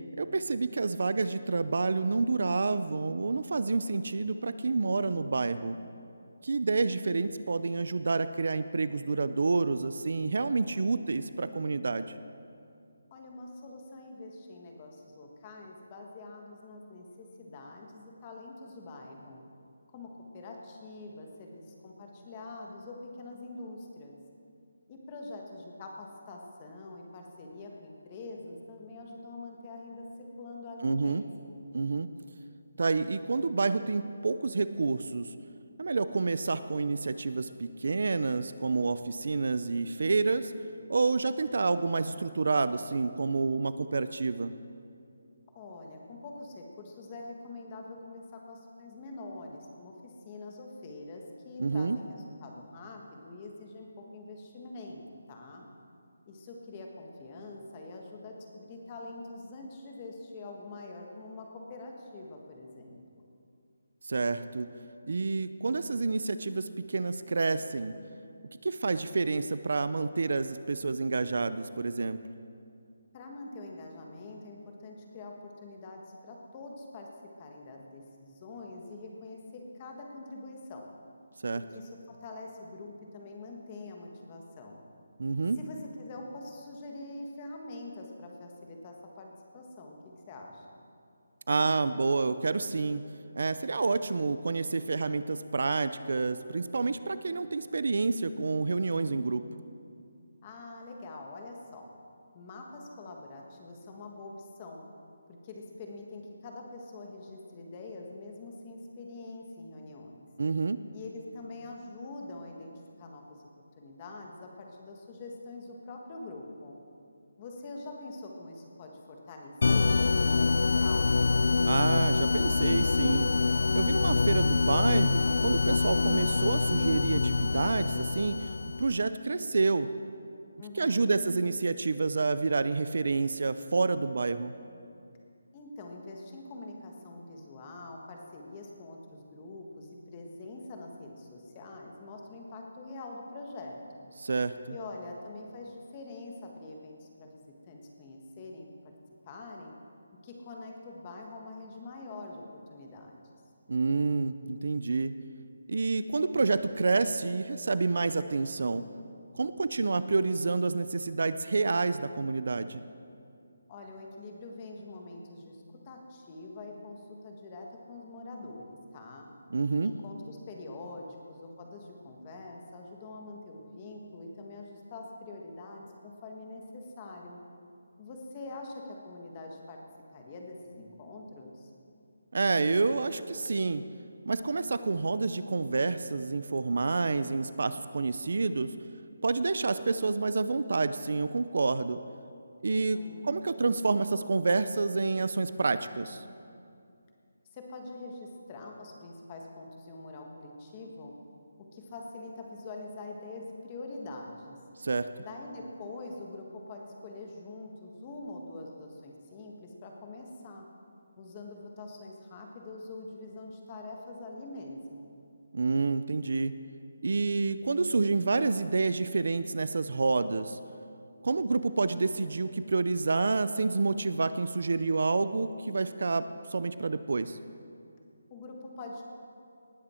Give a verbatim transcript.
eu percebi que as vagas de trabalho não duravam ou não faziam sentido para quem mora no bairro. Que ideias diferentes podem ajudar a criar empregos duradouros, assim, realmente úteis para a comunidade? Olha, uma solução é investir em negócios locais baseados nas necessidades e talentos do bairro, como cooperativas, serviços compartilhados ou pequenas indústrias. E projetos de capacitação e parceria com empresas também ajudam a manter a renda circulando ali Uhum, mesmo. uhum. Tá aí. E quando o bairro tem poucos recursos, é melhor começar com iniciativas pequenas, como oficinas e feiras, ou já tentar algo mais estruturado, assim, como uma cooperativa? Olha, com poucos recursos é recomendável começar com ações menores, como oficinas ou feiras, que trazem Uhum. resultado rápido e exigem pouco investimento, tá? Isso cria confiança e ajuda a descobrir talentos antes de investir em algo maior, como uma cooperativa, por exemplo. Certo. E quando essas iniciativas pequenas crescem, o que que faz diferença para manter as pessoas engajadas, por exemplo? Para manter o engajamento, é importante criar oportunidades para todos participarem das decisões e reconhecer cada contribuição, porque Certo. isso fortalece o grupo e também mantém a motivação. Se você Uhum. quiser, eu posso sugerir ferramentas para facilitar essa participação. O que que você acha? Ah, boa, eu quero sim. É, seria ótimo conhecer ferramentas práticas, principalmente para quem não tem experiência com reuniões em grupo. Ah, legal, olha só. Mapas colaborativos são uma boa opção, porque eles permitem que cada pessoa registre ideias mesmo sem experiência em reuniões. E Uhum. eles também ajudam a identificar novas oportunidades a partir das sugestões do próprio grupo. Você já pensou como isso pode fortalecer a identidade local? Ah, já pensei, sim. Eu vi numa feira do bairro que quando o pessoal começou a sugerir atividades, assim, o projeto cresceu. O que que ajuda Uhum. essas iniciativas a virarem referência fora do bairro? Então, investir em comunicação visual, parcerias com outros grupos e presença nas redes sociais mostra o impacto real do projeto. E Certo. olha, também faz diferença abrir eventos para visitantes conhecerem e participarem, o que conecta o bairro a uma rede maior de oportunidades. Hum, entendi. E quando o projeto cresce e recebe mais atenção, como continuar priorizando as necessidades reais da comunidade? Olha, o equilíbrio vem de momentos de escuta ativa e consulta direta com os moradores, tá? Uhum. Encontros periódicos ou rodas de conversa ajudam a manter o vínculo e também ajustar as prioridades conforme necessário. Você acha que a comunidade participaria desses encontros? É, eu acho que sim. Mas começar com rodas de conversas informais, em espaços conhecidos, pode deixar as pessoas mais à vontade, sim, eu concordo. E como é que eu transformo essas conversas em ações práticas? Você pode registrar os principais pontos em um mural coletivo, o que facilita visualizar ideias e prioridades. Certo. Daí depois o grupo pode escolher juntos uma ou duas ações simples para começar, usando votações rápidas ou divisão de tarefas ali mesmo. Hum, entendi. E quando surgem várias ideias diferentes nessas rodas, como o grupo pode decidir o que priorizar sem desmotivar quem sugeriu algo que vai ficar somente para depois? O grupo pode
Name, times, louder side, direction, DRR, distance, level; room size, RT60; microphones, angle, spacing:
voice 1, 0.2-5.8 6.4-12.1 30.8-31.2 31.7-32.1 32.8-35.3 35.8-40.5 40.9-44.5 51.6-52.0 64.0-64.7 65.1-67.9 68.6-72.2 81.4-81.6 85.2-85.6 91.5-93.0 93.4-99.4 110.4-110.8 121.7-123.3 123.7-128.5 128.8-129.9 130.8-134.5 144.2-144.6 153.7-155.1 155.7-158.8 159.4-162.8 169.5-169.9 182.3-183.8 184.3-188.7 189.2-192.0 192.6-193.0 193.2-196.2 204.8-205.1 215.5-216.5 217.0-220.6 221.2-227.4, right 3 dB, 55° right, 13 dB, 0.5 m, -28 dB
voice 2, 13.1-19.4 19.9-24.2 24.9-31.7 45.5-55.6 56.2-63.0 73.1-77.1 77.4-80.9 81.7-84.8 85.6-90.6 100.4-101.9 102.3-104.9 105.4-110.2 110.9-112.7 113.0-113.4 113.8-116.8 117.4-121.2 130.6-131.3 135.5-144.1 144.7-148.9 149.2-149.7 150.2-152.4 152.7-153.2 163.7-168.7 168.9-169.3 169.8-177.4 178.0-179.8 180.1-181.7 192.7-193.3 197.5-201.1 201.6-204.6 205.2-210.7 211.2-215.2 228.3-229.0, left 2 dB, 20° left, 1 dB, 1.5 m, -44 dB
sound 1, 119.6-129.0, left 4 dB, 60° left, 0.4 m, -25 dB
19.0 x 13.0 x 4.4 m, 2.5 s
hypercardioid pair, 175°, 0 cm